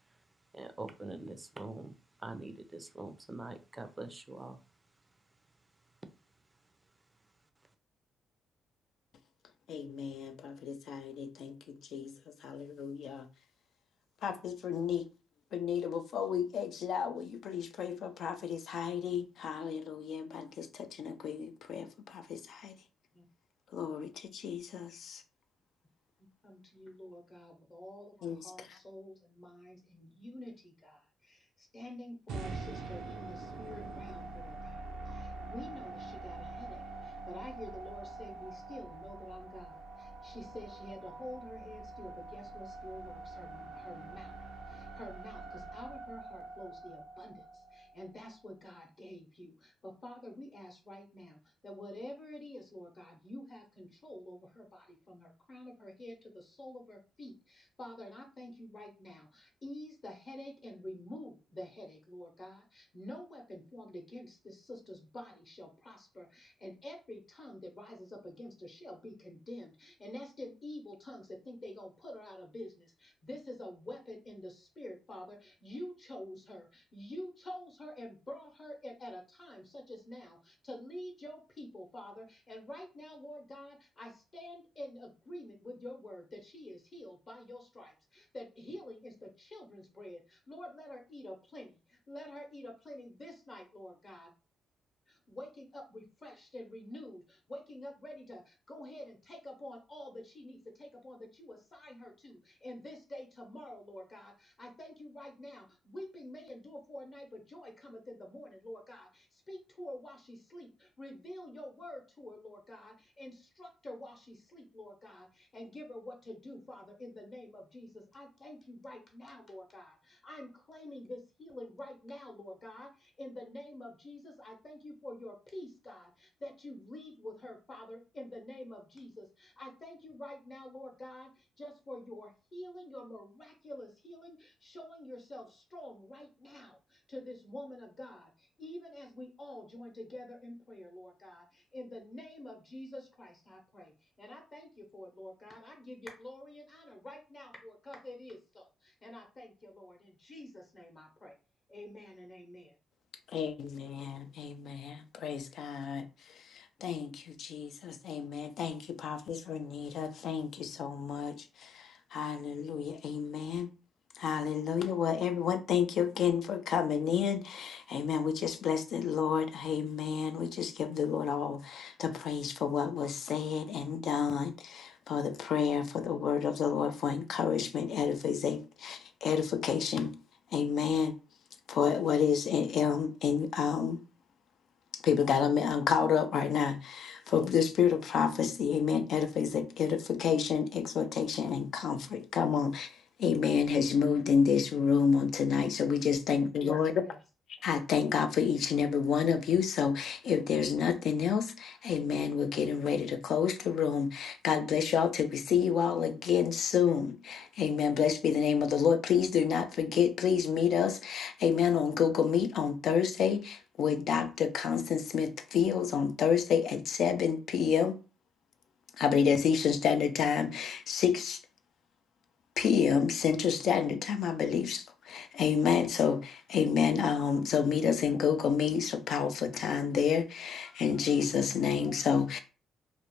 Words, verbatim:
and opening this room. I needed this room tonight. God bless you all. Amen. Prophetess Heidi, thank you, Jesus. Hallelujah. Prophetess Renita, Renita, before we exit out, will you please pray for Prophetess Heidi? Hallelujah. Everybody just touch and agree with prayer for Prophetess Heidi. Glory to Jesus. We come to you, Lord God, with all of our yes, hearts, God. souls, and minds in unity, God, standing for our sister in the spirit realm, Lord God. We know that she got a headache, but I hear the Lord say, be still and know that I'm God. She said she had to hold her head still, but guess what still works? Her, her mouth. Her mouth, because out of her heart flows the abundance, and that's what God gave you. But Father, we ask right now that whatever it is, Lord God, you have control over her body from her crown of her head to the sole of her feet, Father. And I thank you right now. Ease the headache and remove the headache, Lord God. No weapon formed against this sister's body shall prosper, and every tongue that rises up against her shall be condemned. And that's them evil tongues that think they're going to put her out of business. This is a weapon in the spirit, Father. You chose her. You chose her and brought her in at a time such as now to lead your people, Father. And right now, Lord God, I stand in agreement with your word that she is healed by your stripes, that healing is the children's bread. Lord, let her eat a plenty. Let her eat a plenty this night, Lord God. Waking up refreshed and renewed, waking up ready to go ahead and take up on all that she needs to take up on, that you assign her to in this day tomorrow, Lord God. I thank you right now. Weeping may endure for a night, but joy cometh in the morning, Lord God. Speak to her while she sleeps. Reveal your word to her, Lord God. Instruct her while she sleeps, Lord God, and give her what to do, Father, in the name of Jesus. I thank you right now, Lord God. I'm claiming this healing right now, Lord God, in the name of Jesus. I thank you for your peace, God, that you leave with her, Father, in the name of Jesus. I thank you right now, Lord God, just for your healing, your miraculous healing, showing yourself strong right now to this woman of God, even as we all join together in prayer, Lord God. In the name of Jesus Christ, I pray. And I thank you for it, Lord God. I give you glory and honor right now for it, because it is so. And I thank you, Lord. In Jesus' name I pray. Amen and amen. Amen. Amen. Praise God. Thank you, Jesus. Amen. Thank you, Prophetess Renita. Thank you so much. Hallelujah. Amen. Hallelujah. Well, everyone, thank you again for coming in. Amen. We just bless the Lord. Amen. We just give the Lord all the praise for what was said and done, for the prayer, for the word of the Lord, for encouragement, edification. edification. Amen. For what is in, um, in um, people got them um, caught up right now. For the spirit of prophecy, amen, edific- edification, exhortation, and comfort. Come on, amen, has moved in this room on tonight. So we just thank the Lord. I thank God for each and every one of you. So if there's nothing else, amen, we're getting ready to close the room. God bless you all till we see you all again soon. Amen. Blessed be the name of the Lord. Please do not forget, please meet us, amen, on Google Meet on Thursday with Doctor Constance Smith Fields on Thursday at seven p.m. I believe that's Eastern Standard Time, six p.m. Central Standard Time, I believe so. Amen. So, amen. Um, so meet us in Google Meet. So powerful time there in Jesus' name. So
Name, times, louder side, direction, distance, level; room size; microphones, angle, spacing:
voice 1, 0.5-4.6, right 2 dB, 20° right, 0.4 m, -44 dB
voice 2, 9.7-12.1 12.4-13.3 14.2-15.1 15.5-22.7 23.7-25.2 28.2-28.7 153.3-156.1 156.5-163.7 164.2-180.1 180.5-181.1 181.7-184.0 184.9-196.9 197.6-218.0 219.0-221.4 222.6-232.4, left 7 dB, 70° left, 0.3 m, -29 dB
voice 3, 26.4-44.3 44.6-94.3 95.1-151.4 151.7-152.8 196.3-197.2, left 1 dB, 40° left, 0.7 m, -48 dB
sound 1, 32.3-48.4, right 3 dB, 85° right, 0.4 m, -45 dB
2.4 x 2.1 x 3.0 m
cardioid pair, 90°, 0 cm